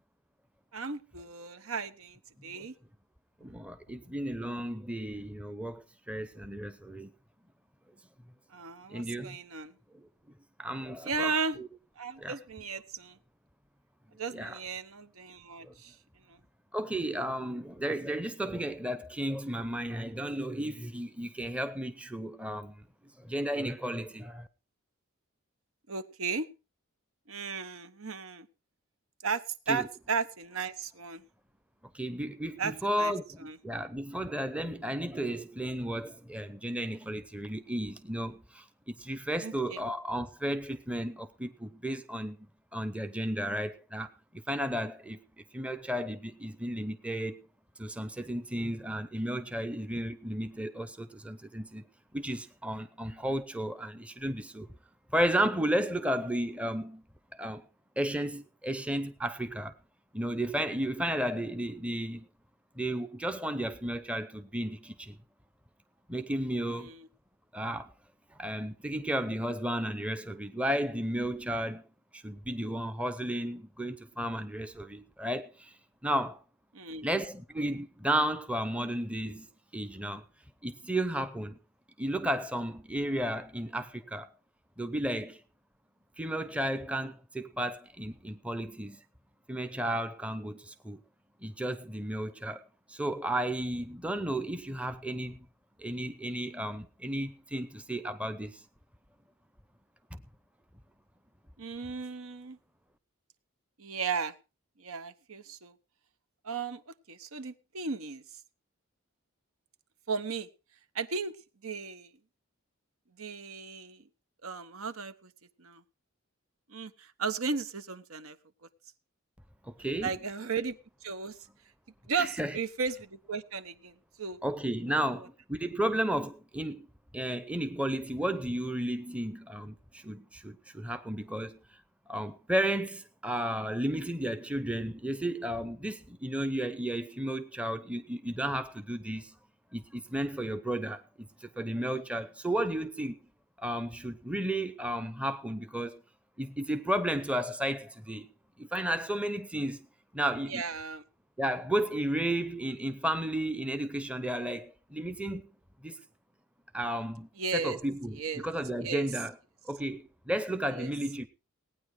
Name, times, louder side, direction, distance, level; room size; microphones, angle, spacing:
voice 1, 0.7-2.7 8.5-9.7 11.0-11.6 12.0-13.2 14.2-15.9 16.3-16.4 25.9-26.5 27.3-28.5 29.2-31.2 32.6-33.1 33.4-33.6 39.4-39.8 66.8-66.9 76.7-77.1 101.6-102.6 103.8-104.3 104.8-105.7 106.4-106.8 107.1-108.2 110.1-110.5 110.9-111.3 111.6-112.1 113.2-114.0 114.4-115.3 115.6-115.8 116.7-118.4 120.0-120.8 121.0-121.4 122.1-124.4 150.5-151.0 157.4-157.8 158.2-158.4 158.8-159.1 160.7-160.9, right 5 dB, 80° right, 1.1 m, -35 dB
voice 2, 3.4-7.1 8.9-9.4 9.9-10.0 10.6-11.3 11.6-11.7 12.2-12.3 14.3-14.6 15.6-15.7 16.7-22.8 23.2-24.5 29.7-29.9 31.9-42.4 42.7-45.2 45.5-47.4 47.8-51.8 52.1-54.7 55.1-57.0 57.4-57.7 58.0-59.7 60.1-62.3 62.8-65.2 66.1-66.9 67.5-67.9 68.4-71.8 72.1-75.7 76.0-76.4 77.0-79.5 79.7-80.2 80.6-81.6 82.0-84.3 84.8-85.4 86.2-89.0 89.5-91.0 91.4-95.5 95.8-98.6 100.1-100.2 119.6-120.1 122.1-122.6 124.4-126.9 127.1-131.6 132.1-139.4 139.7-143.2 143.6-146.0 146.4-148.3 148.6-149.9 150.1-150.6 151.4-155.5 155.8-156.0 156.7-159.3 159.7-161.3, right 1 dB, 5° right, 0.7 m, -33 dB
18.0 x 9.5 x 4.8 m
head